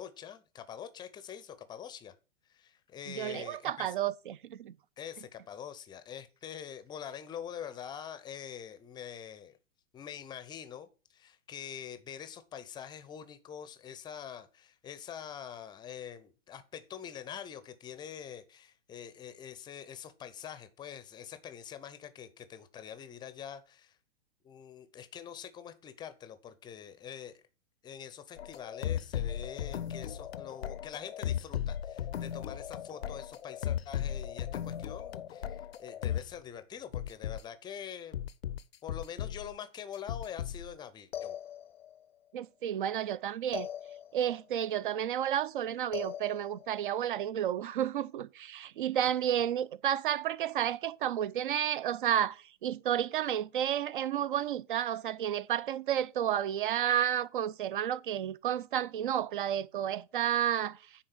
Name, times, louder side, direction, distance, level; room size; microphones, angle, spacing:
voice 1, 0.0-2.1 2.5-3.9 5.0-9.6 9.9-24.0 24.4-27.4 27.8-38.3 38.8-41.4, left 9 dB, 10° left, 0.6 m, -45 dB
voice 2, 3.1-4.8 42.3-43.7 44.1-60.8, right 10 dB, 45° right, 0.6 m, -31 dB
sound 1, 28.4-36.3 36.9-37.4 38.1-39.5 39.9-40.7 41.1-41.9 43.5-44.3 45.9-46.7, left 10 dB, 55° left, 0.6 m, -37 dB
9.9 x 3.8 x 6.6 m
figure-of-eight pair, 110°, 36 cm